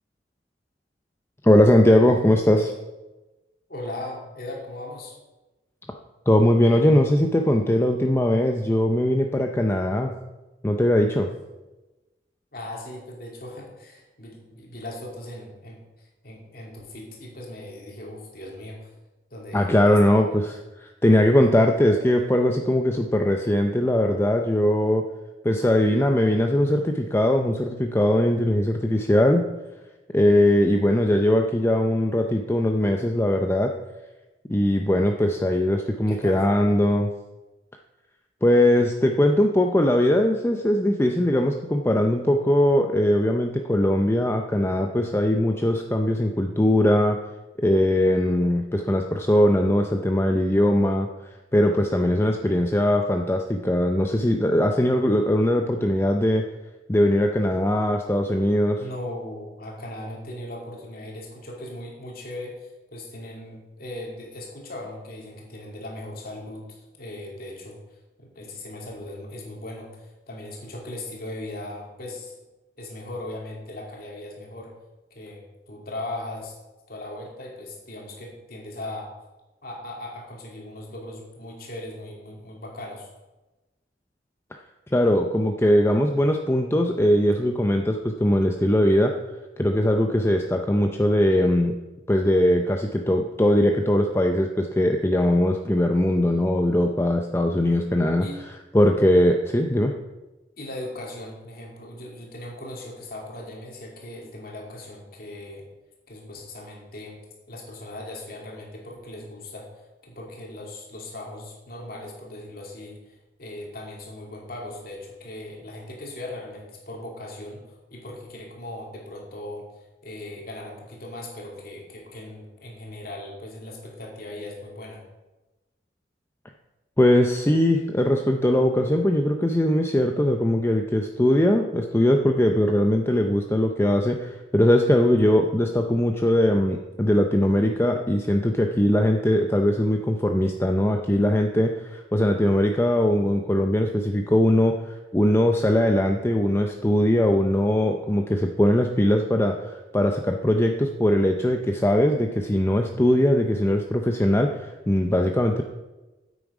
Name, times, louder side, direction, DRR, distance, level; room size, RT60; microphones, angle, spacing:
voice 1, 1.4-2.7 6.3-10.1 10.6-11.3 19.5-25.0 25.4-29.4 30.1-33.7 34.5-37.1 38.4-47.2 47.6-51.1 51.5-56.4 56.9-58.8 84.9-89.1 89.6-91.7 92.1-98.3 98.7-99.9 127.0-155.6, left 1 dB, 15° left, 3 dB, 0.5 m, -20 dB
voice 2, 3.7-5.2 12.5-18.9 19.3-20.1 36.0-36.4 58.8-72.3 72.8-74.7 75.1-76.6 76.9-79.1 79.6-83.1 98.2-98.5 100.6-105.7 106.1-125.0, left 1 dB, 55° left, -1 dB, 2.6 m, -38 dB
9.2 x 8.3 x 4.9 m, 1.1 s
head